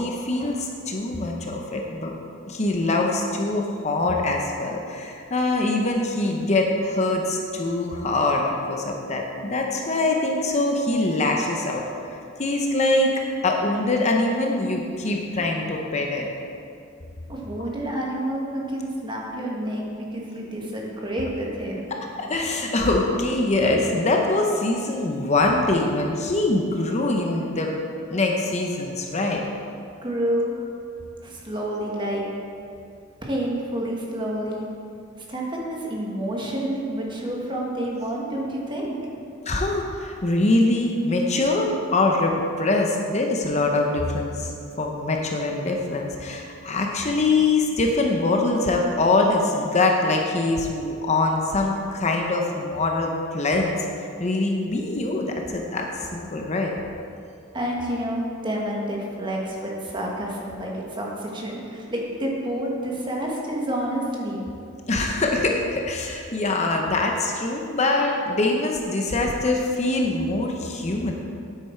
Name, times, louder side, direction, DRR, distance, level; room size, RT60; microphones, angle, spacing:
voice 1, 0.0-2.1 2.5-13.1 13.4-16.3 22.2-27.8 28.1-29.4 39.5-56.7 64.9-71.1, left 2 dB, 35° left, 1 dB, 0.8 m, -23 dB
voice 2, 17.3-21.9 30.0-30.5 31.2-32.2 33.2-34.7 35.3-38.9 57.5-64.5, right 1 dB, 25° right, -2 dB, 1.5 m, -29 dB
9.5 x 8.4 x 4.5 m, 2.5 s
head